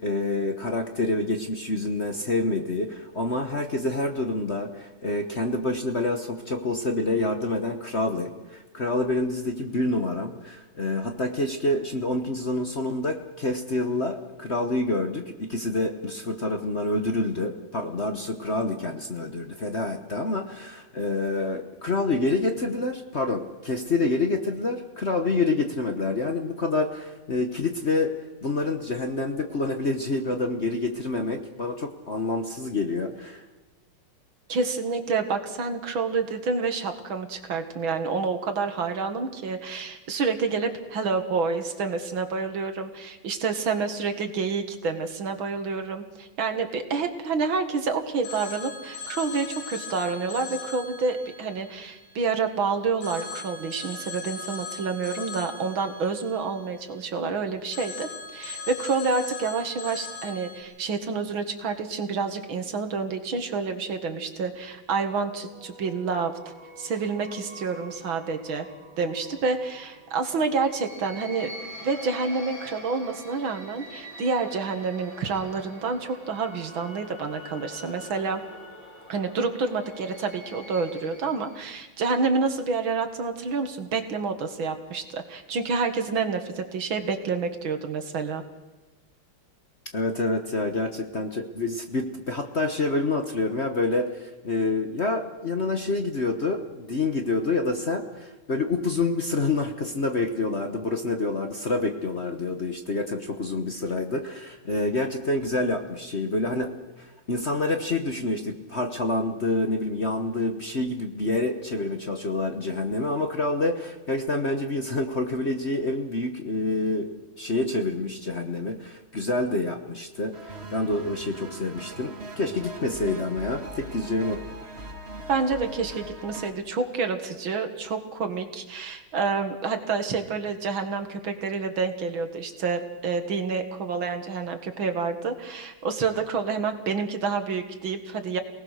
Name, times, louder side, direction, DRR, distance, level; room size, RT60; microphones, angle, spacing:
voice 1, 0.0-28.1 28.4-33.4 89.9-106.7 107.0-117.1 117.4-124.4, left 2 dB, 40° left, 5 dB, 1.2 m, -27 dB
voice 2, 34.5-66.3 66.8-68.7 69.0-71.5 71.8-78.4 79.1-88.4 125.3-138.4, right 4 dB, 70° right, 7 dB, 2.5 m, -28 dB
Telephone, 48.2-52.5 53.0-57.2 57.7-60.6, left 4 dB, 70° left, 6.8 m, -39 dB
sound 1, 64.9-81.7, equal, 85° left, 8.1 m, -45 dB
sound 2, 120.3-126.5, right 1 dB, 30° right, 2.1 m, -41 dB
28.0 x 18.5 x 6.5 m, 1.1 s
omnidirectional pair, 2.3 m